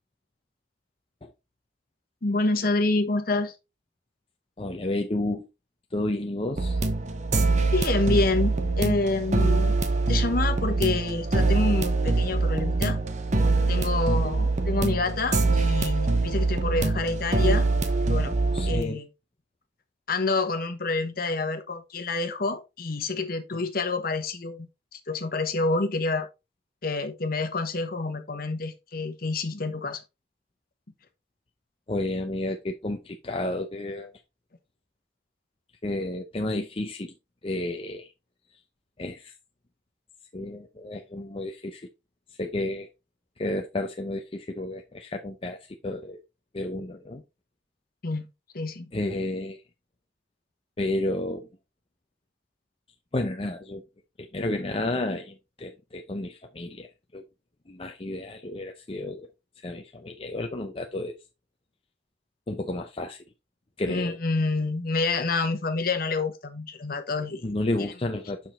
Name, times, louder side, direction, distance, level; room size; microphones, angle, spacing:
voice 1, 2.2-3.5 7.7-9.8 10.1-13.0 13.7-17.7 18.1-18.3 18.7-19.1 20.1-24.7 24.9-26.3 26.8-30.0 48.0-48.3 48.5-48.9 63.9-67.5, left 3 dB, 55° left, 1.2 m, -27 dB
voice 2, 4.6-5.5 5.9-6.8 14.2-14.3 18.5-19.0 31.9-34.1 35.8-37.1 37.4-38.1 39.0-39.3 40.3-41.9 42.4-42.9 43.4-46.2 46.5-47.2 48.9-49.6 50.8-51.5 53.1-53.8 54.2-57.2 57.7-59.3 59.6-61.2 62.5-63.2 63.8-64.2 67.4-68.4, left 2 dB, 30° left, 0.7 m, -31 dB
sound 1, 6.6-18.8, right 3 dB, 40° right, 1.0 m, -24 dB
6.9 x 6.0 x 3.2 m
head